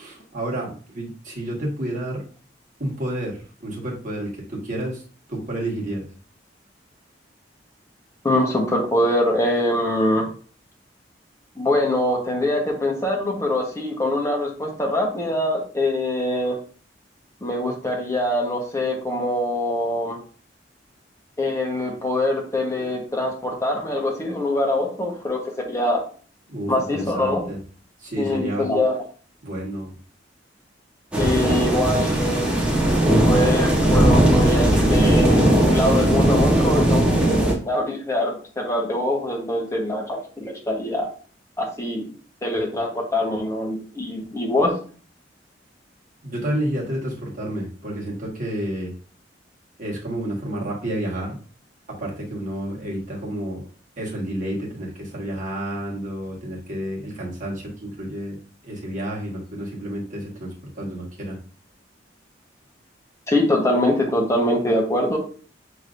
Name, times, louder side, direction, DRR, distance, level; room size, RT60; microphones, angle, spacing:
voice 1, 0.0-2.2 2.8-5.0 5.3-6.1 26.5-27.6 28.0-28.7 29.4-29.9 46.2-48.9 49.8-51.3 51.9-53.6 54.0-58.4 58.6-61.4, right 1 dB, 45° right, -3 dB, 1.6 m, -30 dB
voice 2, 8.2-10.3 11.5-16.6 17.4-20.2 21.4-26.0 26.7-27.4 28.2-29.0 31.1-32.6 33.3-37.2 37.6-41.1 41.6-42.1 42.4-44.7 63.3-65.2, left 1 dB, 15° left, -1 dB, 1.1 m, -23 dB
sound 1, 31.1-37.5, right 1 dB, 5° right, 1.1 m, -18 dB
6.1 x 3.1 x 2.6 m, 0.41 s
head